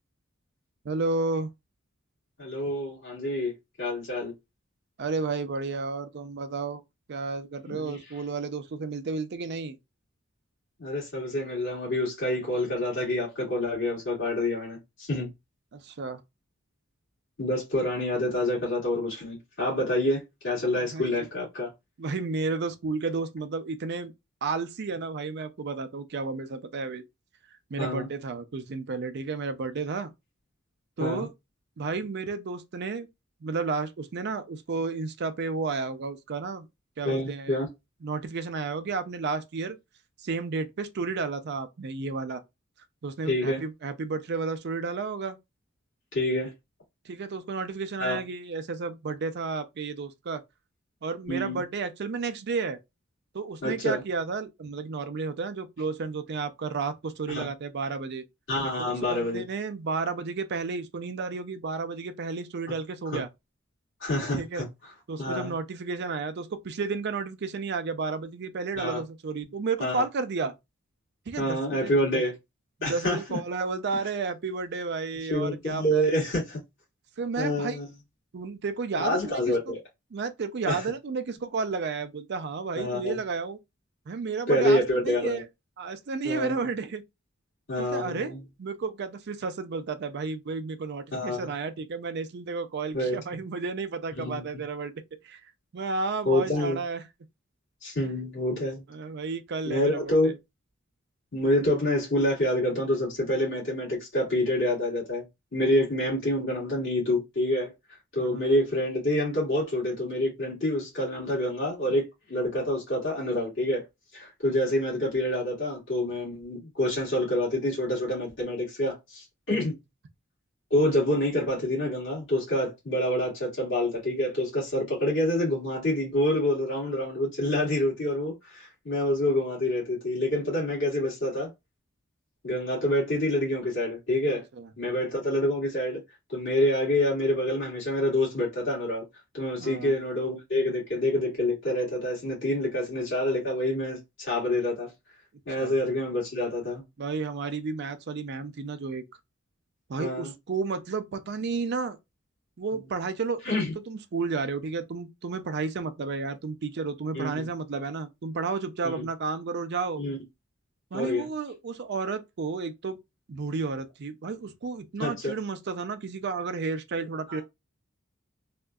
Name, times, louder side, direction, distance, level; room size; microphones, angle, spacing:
voice 1, 0.8-1.5 5.0-6.8 7.1-9.8 15.7-16.2 20.7-21.3 22.0-24.1 24.4-27.0 27.7-30.1 31.0-31.3 31.8-33.1 33.4-36.7 37.0-37.6 38.0-39.8 40.2-42.4 43.0-45.4 47.1-50.4 51.0-52.8 53.3-58.2 58.8-63.3 64.3-64.6 65.1-70.5 71.3-72.2 72.8-76.1 77.2-77.8 78.3-79.5 80.1-83.6 84.1-85.5 85.8-87.0 87.8-94.9 95.2-95.4 95.7-97.0 98.0-98.2 98.9-100.4 108.2-108.4 134.6-134.7 139.6-139.9 145.6-145.7 147.0-149.0 149.9-152.0 152.6-160.0 160.9-163.0 163.3-167.4, right 4 dB, 55° right, 0.5 m, -32 dB
voice 2, 2.4-3.5 3.8-4.3 7.7-8.0 10.8-15.3 17.4-21.7 27.8-28.1 31.0-31.3 37.0-37.7 43.2-43.6 46.1-46.5 48.0-48.2 51.3-51.6 53.6-54.0 57.3-57.5 58.5-59.4 63.1-63.2 64.0-64.7 65.2-65.5 68.8-69.0 69.8-70.0 71.4-72.3 72.8-73.4 75.3-76.6 77.4-77.9 79.0-79.8 80.6-80.8 82.8-83.2 84.5-85.4 86.2-86.6 87.7-88.4 91.1-91.5 92.9-93.2 94.2-94.4 96.3-96.8 97.8-98.8 99.7-100.3 101.3-105.2 105.5-107.7 108.1-113.8 114.1-119.7 120.7-131.5 132.4-134.5 134.8-136.0 136.3-139.0 139.3-144.9 145.5-146.8 150.0-150.3 153.4-153.7 157.1-157.5 158.8-159.0 160.0-160.2 160.9-161.3 165.0-165.3 167.3-167.4, left 1 dB, 65° left, 2.1 m, -27 dB
3.6 x 2.4 x 2.3 m
head